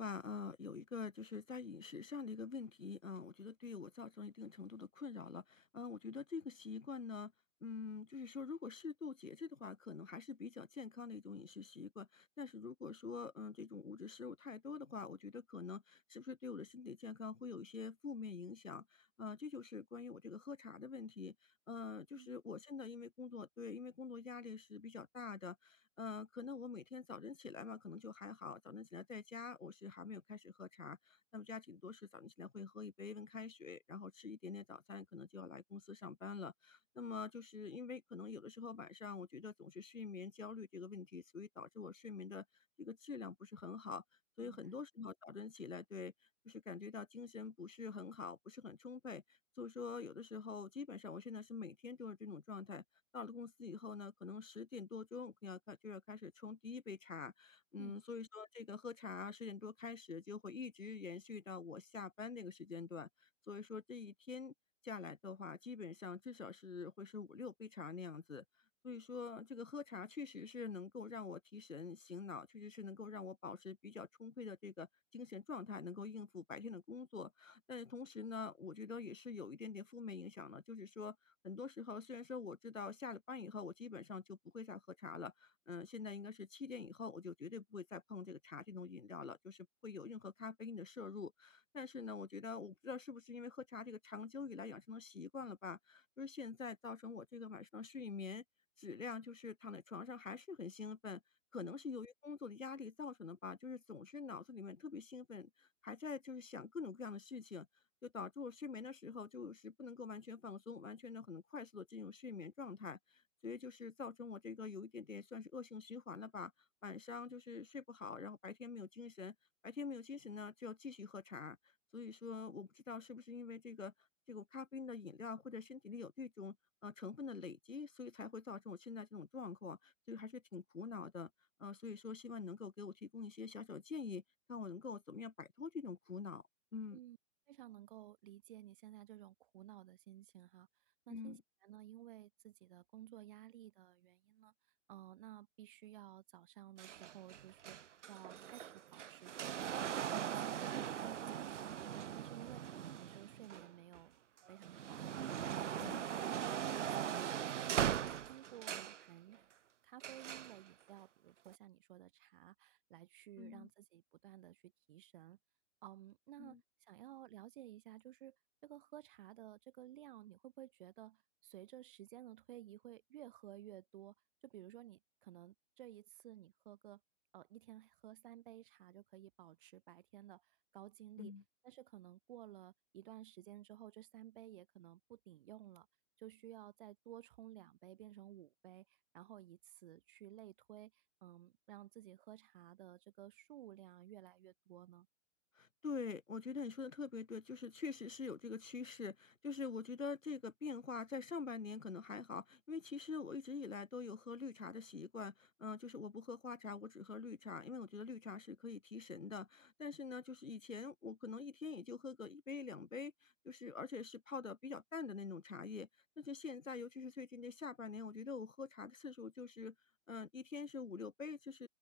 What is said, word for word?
吧，呃，有一个就是在饮食上的一个问题，嗯，我觉得对我造成一定程度的困扰了。嗯，我觉得这个习惯呢，嗯，就是说如果适度节制的话，可能还是比较健康的一种饮食习惯。但是如果说，嗯，这种物质摄入太多的话，我觉得可能是不是对我的身体健康会有一些负面影响。呃，这就是关于我这个喝茶的问题。呃，就是我现在因为工作对，因为工作压力是比较大的，呃，可能我每天早晨起来嘛，可能就还好，早晨起来在家我是还没有开始喝茶，那么家顶多是早晨起来会喝一杯温开水，然后吃一点点早餐，可能就要来公司上班了。那么就是因为可能有的时候晚上我觉得总是睡眠焦虑这个问题，所以导致我睡眠的这个质量不是很好，所以很多时候早晨起来对，就是感觉到精神不是很好，不是很充沛。所以说有的时候基本上我现在是每天都是这种状态，到了公司以后呢，可能十点多钟要开就要开始冲第一杯茶。嗯，嗯。所以说这个喝茶十点多开始，就会一直延续到我下班那个时间段。所以说这一天下来的话，基本上至少是会是五六杯茶那样子。所以说这个喝茶确实是能够让我提神醒脑，确实是能够让我保持比较充沛的这个精神状态，能够应付白天的工作。但是同时呢，我觉得也是有一点点负面影响的，就是说很多时候虽然说我知道下了班以后，我基本上就不会再喝茶了，嗯，现在应该是七点以后，我就绝对不会再碰这个茶这种饮料了，就是不会有任何咖啡因的摄入。但是呢，我觉得我不知道是不是因为喝茶这个长久以来养成的习惯了吧，就是现在造成我这个晚上的睡眠质量就是躺在床上还是很兴奋，可能是由于工作的压力造成的吧，就是总是脑子里面特别兴奋，还在就是想各种各样的事情，就导致我睡眠的时候就是不能够完全放松，完全的很快速地进入睡眠状态。所以就是造成我这个有一点点算是恶性循环了吧，晚上就是睡不好，然后白天没有精神，白天没有精神呢，就要继续喝茶。所以说我不知道是不是因为这个这个咖啡因的饮料或者身体里有这种，呃，成分的累积，所以才会造成我现在这种状况，所以还是挺苦恼的。呃，所以说希望能够给我提供一些小小建议，看我能够怎么样摆脱这种苦恼，嗯。嗯，非常能够理解你现在这种苦恼的心情哈。那听嗯。起来呢，因为自己的工作压力的原因呢，呃，那必须要早上的时候就是要开始保持这个就是因为可能本身睡眠没有非常好。通过含咖啡因的饮料，比如说像你说的茶，来去让嗯。自己不断地去提神。嗯，那嗯。想要了解一下，就是这个喝茶的这个量，你会不会觉得随着时间的推移会越喝越多？就比如说你可能这一次你喝个呃，一天喝三杯茶就可以保持白天的高精力，嗯。但是可能过了一段时间之后，这三杯也可能不顶用了，就需要再多冲两杯变成五杯，然后以此去类推，嗯，让自己喝茶的这个数量越来越多呢？对，我觉得你说的特别对，就是确实是有这个趋势。就是我觉得这个变化在上半年可能还好，因为其实我一直以来都有喝绿茶的习惯，呃，就是我不喝花茶，我只喝绿茶，因为我觉得绿茶是可以提神的。但是呢，就是以前我可能一天也就喝个一杯两杯，就是而且是泡得比较淡的那种茶叶。但是现在尤其是最近这下半年，我觉得我喝茶的次数就是，呃，一天是五六杯，就是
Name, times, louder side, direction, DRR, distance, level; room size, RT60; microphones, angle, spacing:
voice 1, 0.0-7.3 7.6-21.3 21.7-42.4 42.8-44.0 44.4-46.1 46.4-49.2 49.6-52.8 53.1-63.1 63.5-64.5 64.8-68.4 68.8-98.4 98.8-101.2 101.5-107.7 108.0-116.5 116.8-119.3 119.6-121.6 121.9-123.9 124.3-126.6 126.8-131.3 131.6-134.2 134.5-136.4 136.7-137.0 141.1-141.4 155.8-156.0 163.4-163.7 166.4-166.6 181.2-181.4 195.6-215.9 216.2-219.7 220.1-221.7, left 5 dB, 75° left, 1.6 m, -46 dB
voice 2, 44.4-44.8 57.8-58.0 101.6-101.8 136.9-137.2 137.5-140.7 141.1-144.5 144.9-147.8 148.1-150.0 150.4-151.8 152.1-154.2 154.5-155.2 155.5-157.1 157.4-159.4 159.8-165.4 165.8-166.6 166.9-168.4 168.6-174.1 174.4-177.0 177.3-180.4 180.7-181.3 181.6-185.9 186.2-188.8 189.1-195.1, right 14 dB, 40° right, 2.3 m, -55 dB
sound 1, 146.8-154.0 154.5-159.0 160.0-160.6 161.5-161.6, right 9 dB, 65° right, 0.6 m, -40 dB
open air
figure-of-eight pair, 120°, 39 cm